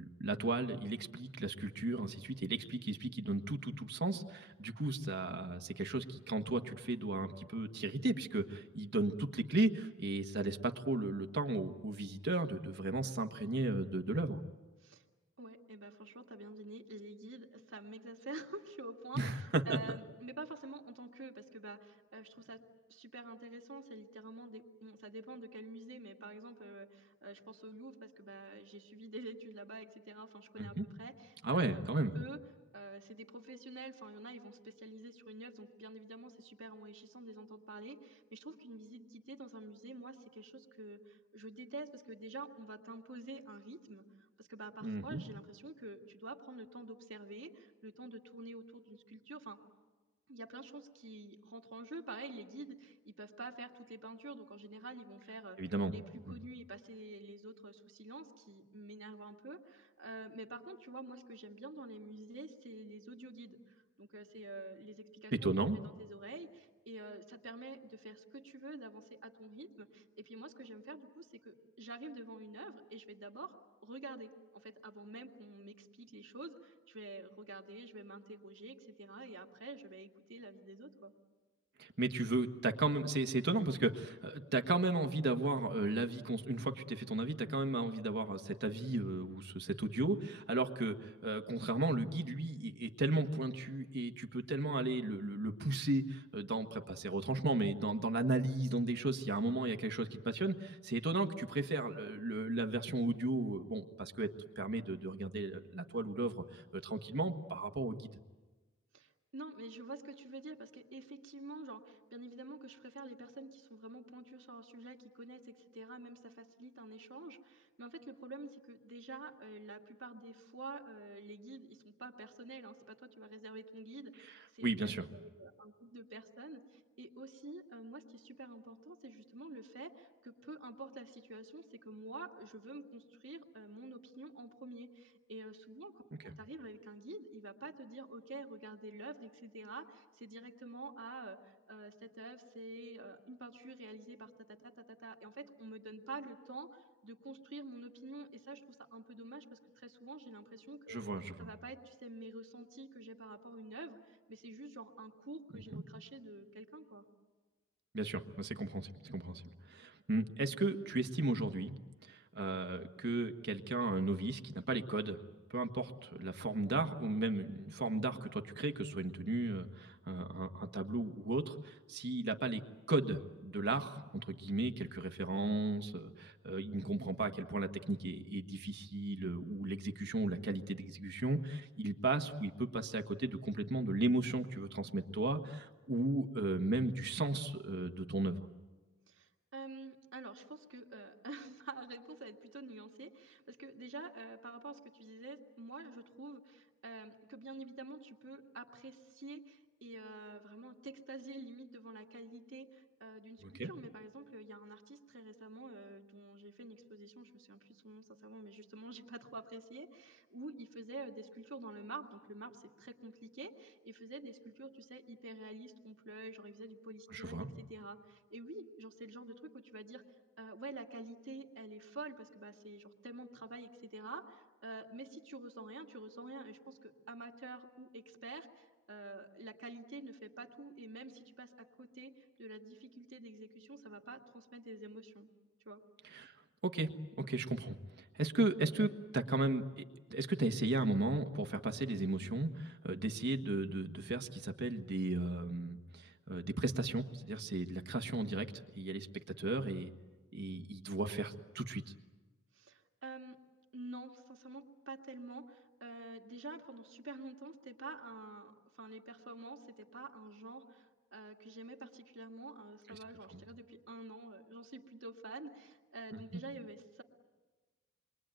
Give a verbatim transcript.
la toile, il explique la sculpture, ainsi de suite. Il explique, il explique, il donne tout, tout, tout le sens. Du coup, ça, c'est quelque chose qui, quand toi tu le fais, doit un petit peu t'irriter, puisqu'il donne toutes les clés et ça laisse pas trop le, le temps aux, aux visiteurs de, de vraiment s'imprégner euh, de, de l'œuvre. Ouais et bah, franchement, tu as bien deviné, les guides, ça m'exaspère au point, hem, mais pas forcément en tant que parce que, bah, heu, je trouve ça super intéressant. C'est littéralement des bon, ça dépend de quel musée, mais par exemple, heu heu, je pense au Louvre parce que, bah, j'ai suivi des études là-bas et cetera, enfin, je connais à peu Mhm. près. Ah ouais, Heu, quand même. Eux, heu, c'est des professionnels, enfin, il y en a, ils vont spécialiser sur une œuvre, donc bien évidemment, c'est super enrichissant de les entendre parler, mais je trouve qu'une visite guidée dans un musée, moi, c'est quelque chose que je déteste parce que déjà, on va t'imposer un rythme, parce que, bah, parfois, Mhm. j'ai l'impression que tu dois prendre le temps d'observer, le temps de tourner autour d'une sculpture, enfin, il y a plein de choses qui rentrent en jeu. Pareil, les guides, ils peuvent pas faire toutes les peintures, donc en général, ils vont faire, heu, les Évidemment. plus Mhm. connues et passer les autres sous silence, ce qui m'énerve un peu. Heu, mais par contre, tu vois, moi, ce que j'aime bien dans les musées, c'est les audioguides. Donc heu, c'est, heu, les explications qu'on te met Étonnant. dans tes oreilles et heu, ça te permet de faire ce que tu veux, d'avancer à ton rythme et puis moi, ce que j'aime faire, du coup, c'est que j'arrive devant une œuvre et je vais d'abord regarder. En fait, avant même qu'on m'explique les choses, je vais regarder, je vais m'interroger et cetera et après je vais écouter l'avis des autres, quoi. Mais tu veux t'as quand même c'est c'est étonnant parce que, heu, tu as quand même envie d'avoir, heu, l'avis cons une fois que tu t'es fait ton avis, tu as quand même envie d'avoir, heu, cet avis, heu, ou ce cet audio. Alors que, heu, contrairement, le guide, lui, est est tellement pointu et tu peux tellement aller le le le pousser, heu, dans après pas ses retranchements, mais dans dans l'analyse, dans des choses. S'il y a un moment, il y a quelque chose qui te passionne, c'est étonnant que tu préfères le le la version audio, heu, bon, parce qu'elle te permet de de regarder, la toile ou l'œuvre, heu, tranquillement par rapport au guide. Non, mais je vois ce que tu veux dire parce qu'effectivement, genre, bien évidemment que je préfère les personnes qui sont vraiment pointues sur un sujet, qui connaissent, et cetera. Même ça facilite un échange. Mais en fait, le problème, c'est que déjà, euh, la plupart des fois, euh, les guides, ils sont pas personnels, hein. C'est pas toi, tu vas réserver ton guide. C'est Oui, bien sûr. euh, un groupe de personnes. Et aussi, euh, moi, ce qui est super important, c'est justement le fait que peu importe la situation, c'est que moi, je veux me construire euh, mon opinion en premier. Et heu, souvent quand OK. tu arrives avec un guide, il va pas te dire: «OK, regardez l'œuvre et cetera». C'est directement: «Ah, heu heu, cette œuvre, c'est, heu, une peinture réalisée par ta ta ta, ta ta ta» et en fait, on me donne pas le temps de construire mon opinion et ça, je trouve ça un peu dommage parce que très souvent, j'ai l'impression que Je vois, je ça vois. va pas être, tu sais, mes ressentis que j'ai par rapport à une œuvre, mais c'est juste genre un cours que j'ai Mmh. recraché de quelqu'un, quoi. Bien sûr, bah, c'est compréhensible, c'est compréhensible. Mmh, est-ce que tu estimes aujourd'hui, heu, que quelqu'un, un novice qui n'a pas les codes, peu importe la forme d'art ou même une forme d'art que toi tu crées, que ce soit une tenue, heu, un un un tableau ou autre, s'il n'a pas les «codes de l'art» entre guillemets, quelques références, heu heu, il ne comprend pas à quel point la technique est est difficile, heu, ou l'exécution ou la qualité d'exécution, il passe ou il peut passer à côté de complètement de l'émotion que tu veux transmettre toi ou, heu, même du sens, heu, de ton œuvre? Hem, alors je pense que, heu, ma réponse va être plutôt nuancée parce que déjà, heu, par rapport à ce que tu disais, moi je trouve, hem, que bien évidemment tu peux apprécier et heu, vraiment t'extasier limite devant la qualité, heu, d'une OK. sculpture. Mais par exemple, il y a un artiste très récemment, heu, dont j'ai fait une exposition, je me souviens plus de son nom sincèrement, mais justement j'ai pas trop apprécié, où il faisait, heu, des sculptures dans le marbre. Donc le marbre c'est très compliqué. Il faisait des sculptures, tu sais, hyper réalistes, trompe-l'œil, genre il faisait du Je polystyrène et vois. cetera. Et oui, genre, c'est le genre de truc où tu vas dire, heu: «Ouais, la qualité, elle est folle» parce que, bah, c'est genre tellement de travail et cetera, heu, mais si tu ressens rien, tu ressens rien et je pense que amateur ou expert, heu, la qualité ne fait pas tout et même si tu passes à côté de la difficulté d'exécution, ça va pas transmettre des émotions, tu vois? OK, OK, je comprends. Est-ce que est-ce que tu as quand même é est-ce que tu as essayé à un moment, pour faire passer les émotions, heu, d'essayer de de de faire ce qui s'appelle des, hem, heu, des prestations? C'est-à-dire, c'est de la création en direct et il y a les spectateurs et et ils te voient faire tout de suite. Hem, non, sincèrement pas tellement. Heu, déjà pendant super longtemps, c'était pas un enfin les performances, c'était pas un genre, heu, que j'aimais particulièrement. Heu, ça Les va, genre je performances. dirais depuis un an, heu, j'en suis plutôt fan. Heu, donc Mmh. déjà il y avait ça.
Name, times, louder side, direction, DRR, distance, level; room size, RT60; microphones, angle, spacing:
voice 1, 0.0-14.4 19.1-19.8 30.6-30.9 31.4-32.1 44.8-45.2 55.6-55.9 56.3-56.4 65.3-65.8 81.8-108.1 124.6-125.1 150.9-151.5 155.7-155.8 157.9-159.4 159.7-161.8 162.1-165.2 165.5-172.6 172.9-188.5 203.4-203.7 217.1-217.5 236.1-236.3 236.6-236.9 237.2-237.8 238.1-239.8 240.1-248.5 248.7-249.1 249.4-249.9 250.3-251.8, right 2 dB, 55° right, 5 dB, 1.5 m, -35 dB
voice 2, 15.4-22.6 22.9-31.9 32.1-32.4 32.7-44.0 44.4-49.6 50.3-55.6 55.9-56.0 56.3-63.6 64.0-73.5 73.8-81.1 108.9-151.0 151.4-157.0 189.1-220.0 220.4-235.3 235.7-235.8 252.5-253.4 253.7-267.0, right 2 dB, 80° right, 2 dB, 2.1 m, -49 dB
27.5 x 23.0 x 9.1 m, 1.2 s
head